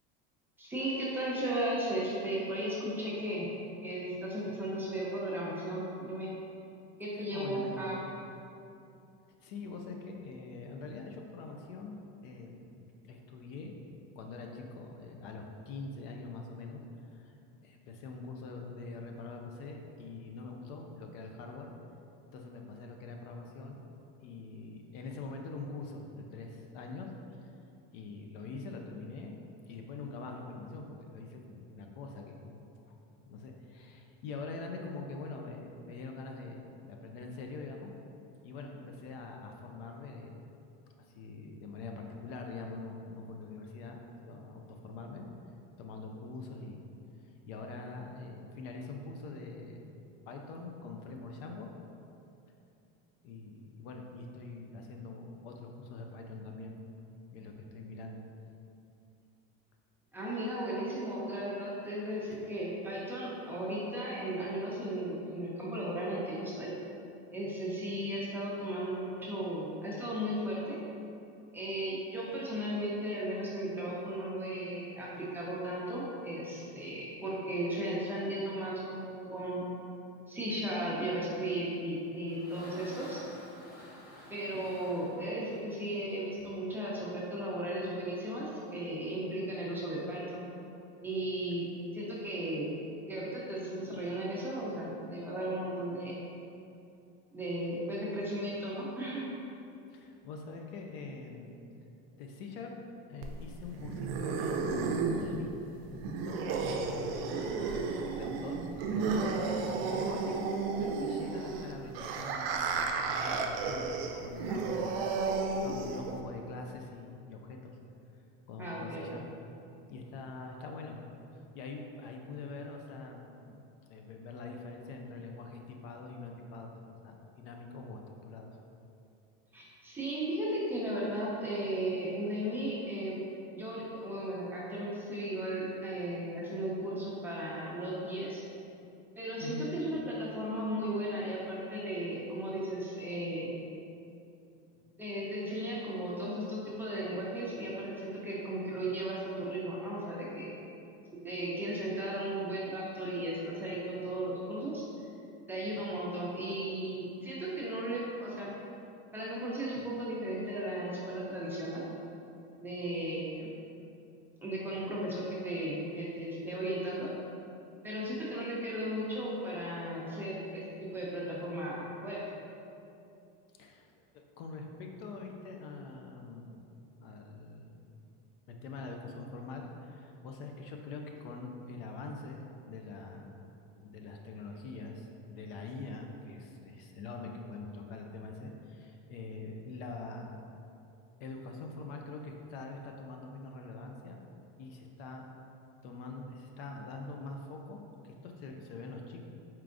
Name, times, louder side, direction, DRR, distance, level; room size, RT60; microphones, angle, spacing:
voice 1, 0.6-3.5 3.8-6.3 7.0-8.0 60.1-66.7 67.3-70.8 71.5-79.6 80.3-83.2 84.3-88.5 88.7-90.4 91.0-91.6 91.9-92.7 93.1-96.2 97.3-99.3 118.6-119.0 129.5-133.2 133.5-138.4 139.2-143.5 145.0-150.6 151.2-154.8 155.5-158.5 159.1-161.8 162.6-163.5 164.4-167.1 167.8-172.2, right 1 dB, 5° right, -7 dB, 0.6 m, -35 dB
voice 2, 7.1-7.9 9.4-12.8 13.0-13.7 14.2-16.8 17.1-17.4 17.6-21.7 22.3-23.8 24.2-27.1 27.4-27.5 27.9-29.3 29.7-32.9 33.3-37.9 38.4-40.4 41.1-45.3 45.8-46.8 47.5-51.7 53.2-56.8 57.3-58.3 62.3-62.4 99.9-101.6 102.2-102.7 103.1-105.5 105.9-108.6 108.9-110.5 110.8-115.1 115.6-117.8 118.5-119.2 119.9-121.0 121.3-123.6 123.9-128.6 139.4-139.7 144.7-144.8 173.5-173.9 174.1-176.6 177.0-177.8 178.5-190.4 191.2-194.2 194.6-195.2 195.8-199.2, left 3 dB, 70° left, 2 dB, 0.5 m, -44 dB
sound 1, 81.8-86.5, left 1 dB, 30° left, 0.8 m, -52 dB
sound 2, 103.2-116.2, right 4 dB, 75° right, 0.5 m, -33 dB
4.4 x 3.5 x 2.5 m, 2.7 s
supercardioid pair, 135°, 30 cm